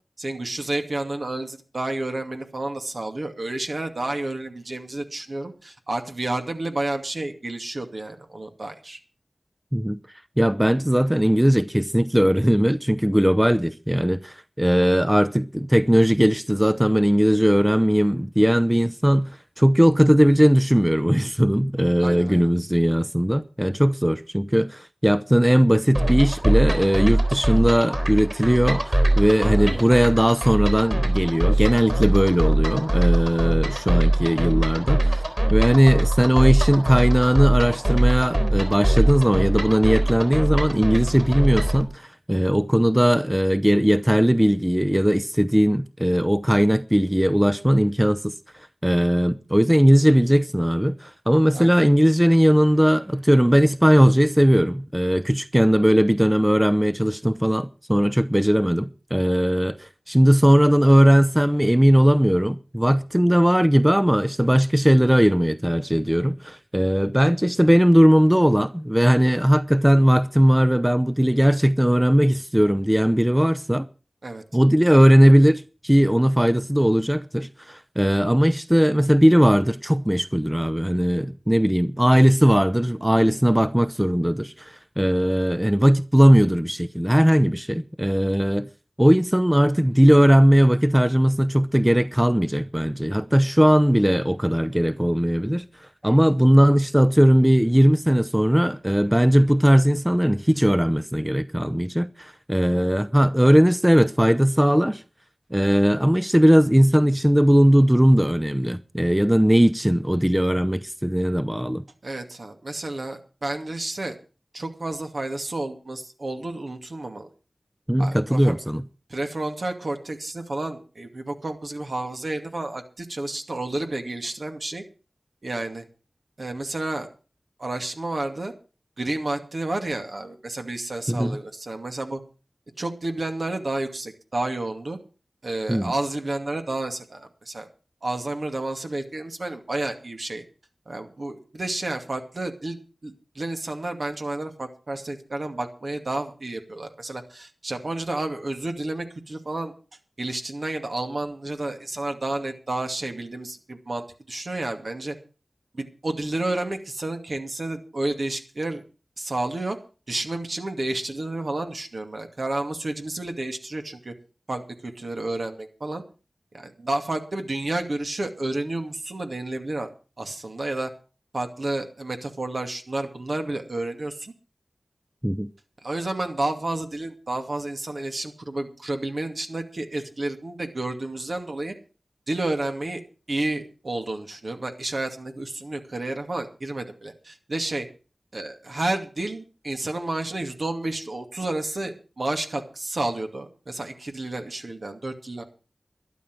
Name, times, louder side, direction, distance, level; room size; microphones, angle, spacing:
voice 1, 0.2-9.0 22.0-22.5 29.5-29.9 31.5-31.6 51.5-51.7 74.2-74.4 112.0-114.2 114.5-117.3 118.0-118.6 119.1-124.8 125.4-125.8 126.4-127.1 127.6-128.5 129.0-132.2 132.8-135.0 135.4-137.7 138.0-140.5 140.9-149.7 150.2-155.2 155.7-158.8 159.2-159.8 160.1-164.1 164.5-166.0 166.5-169.9 170.2-170.9 171.3-174.3 175.8-181.7 182.3-183.0 183.3-187.9 188.3-195.4, right 2 dB, 65° right, 2.4 m, -30 dB
voice 2, 10.4-19.3 19.6-35.2 35.5-48.3 48.8-73.9 74.5-88.7 89.0-95.7 96.0-105.0 105.5-111.8 117.9-118.8 131.1-131.4 135.7-135.9 175.2-175.5, equal, 10° right, 0.7 m, -18 dB
sound 1, 25.9-41.8, right 1 dB, 25° right, 4.0 m, -22 dB
12.5 x 11.5 x 6.2 m
wide cardioid pair, 50°, 0 cm